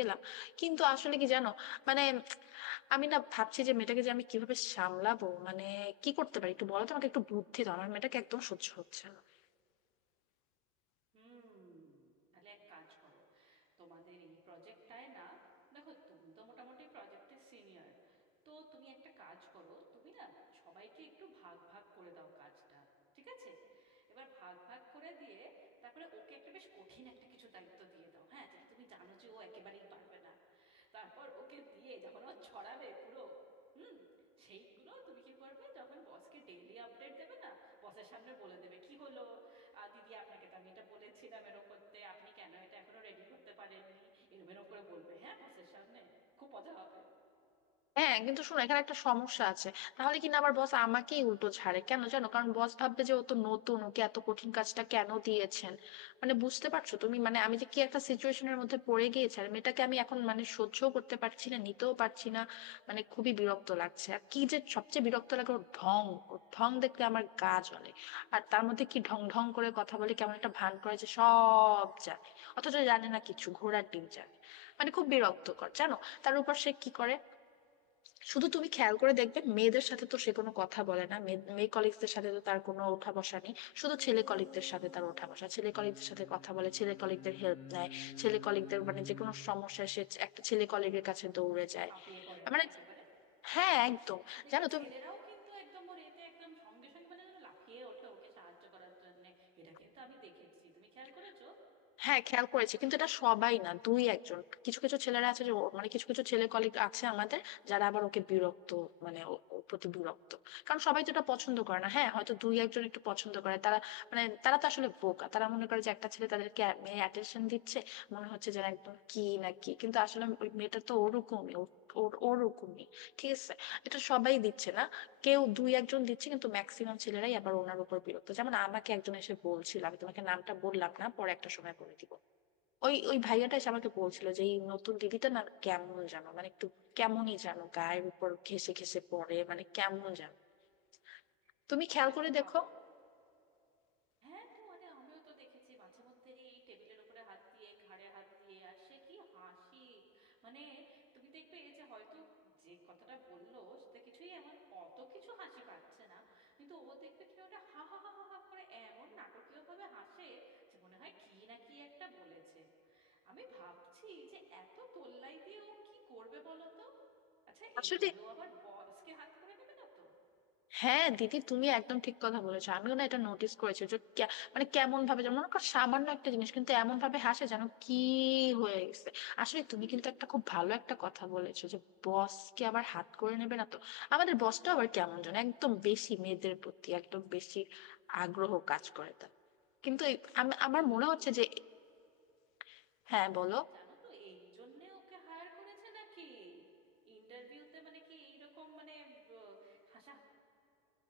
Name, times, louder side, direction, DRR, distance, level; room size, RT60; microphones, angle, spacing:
voice 1, 0.0-9.2 48.0-77.2 78.2-91.9 92.5-92.7 93.4-94.8 102.0-121.7 121.9-131.9 132.8-136.7 137.0-140.3 141.1-141.2 141.7-142.7 167.8-168.1 170.7-189.3 189.8-191.5 192.7-192.8 193.1-193.7, left 22 dB, 65° left, 23 dB, 0.4 m, -35 dB
voice 2, 11.1-15.4 15.7-33.4 33.7-34.1 34.4-47.1 91.9-93.1 94.3-101.6 134.1-134.2 137.8-137.9 139.3-139.5 141.4-141.5 141.9-142.7 144.2-166.9 167.5-170.1 179.8-180.0 190.8-191.3 193.5-196.6 197.0-200.2, right 2 dB, 30° right, 1 dB, 3.5 m, -56 dB
Musical instrument, 59.1-77.1, right 3 dB, 50° right, 4.3 m, -71 dB
sound 1, 83.9-85.3 85.6-89.3, left 6 dB, 35° left, 1.9 m, -50 dB
27.0 x 22.0 x 6.8 m, 2.8 s
cardioid pair, 160°, 19 cm